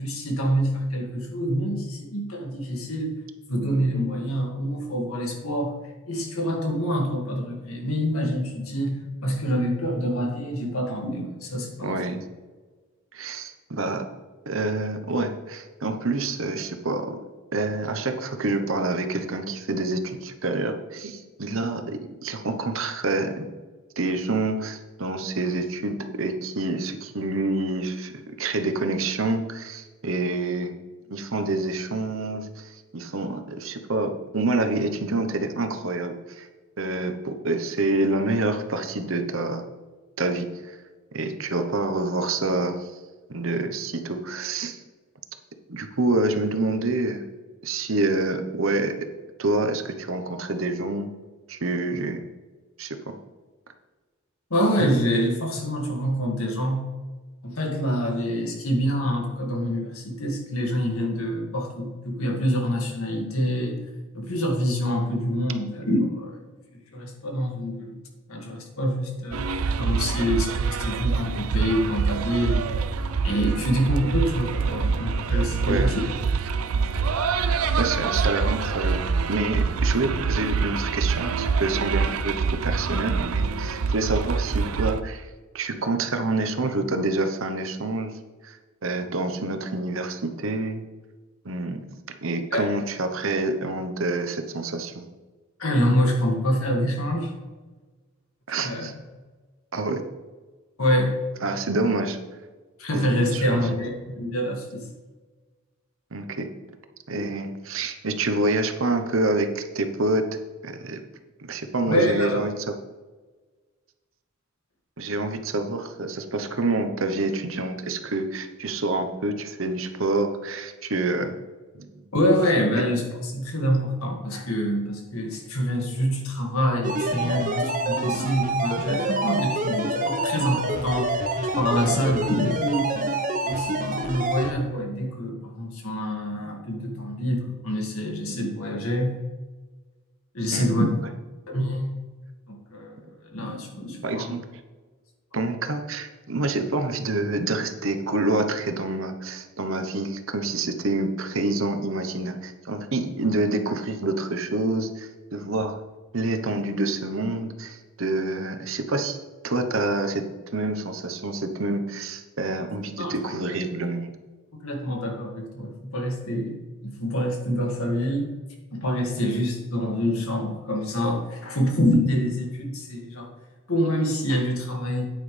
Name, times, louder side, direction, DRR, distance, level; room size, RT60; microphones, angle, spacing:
voice 1, 0.0-3.2 3.5-5.8 6.1-12.0 54.5-56.9 57.4-63.8 64.1-66.4 66.9-68.0 68.3-72.7 73.2-76.0 92.5-92.7 95.6-97.3 98.6-98.9 99.9-100.0 100.8-101.2 102.8-104.9 107.1-107.3 111.9-112.4 122.1-131.2 131.5-132.9 133.4-139.2 140.3-140.9 141.5-142.0 142.5-143.0 143.2-144.4 163.0-163.1 164.6-168.3 168.7-173.3 173.7-175.1, equal, 85° left, 1 dB, 2.1 m, -26 dB
voice 2, 11.8-12.2 13.1-14.0 14.5-17.2 17.5-23.5 24.0-28.1 28.4-30.7 31.1-36.5 36.8-39.6 40.2-40.8 41.1-42.9 43.3-44.8 45.7-47.2 47.6-48.9 49.4-51.1 51.5-52.2 52.8-53.0 75.7-76.0 77.8-79.0 79.3-85.3 85.5-88.1 88.4-88.6 88.8-90.8 91.4-91.8 92.2-95.0 98.5-98.9 99.7-100.0 101.4-102.2 102.9-103.6 106.1-106.5 107.1-110.3 110.6-111.0 111.4-112.8 115.0-121.3 121.7-121.9 140.5-140.7 144.0-144.4 145.3-155.8 156.1-159.2 159.4-160.3 160.5-164.1, right 2 dB, 70° right, 7 dB, 0.9 m, -27 dB
sound 1, 69.3-85.0, right 5 dB, 85° right, 0.5 m, -25 dB
sound 2, 126.8-134.5, right 2 dB, 40° right, 1.0 m, -26 dB
9.3 x 9.1 x 3.3 m, 1.3 s
head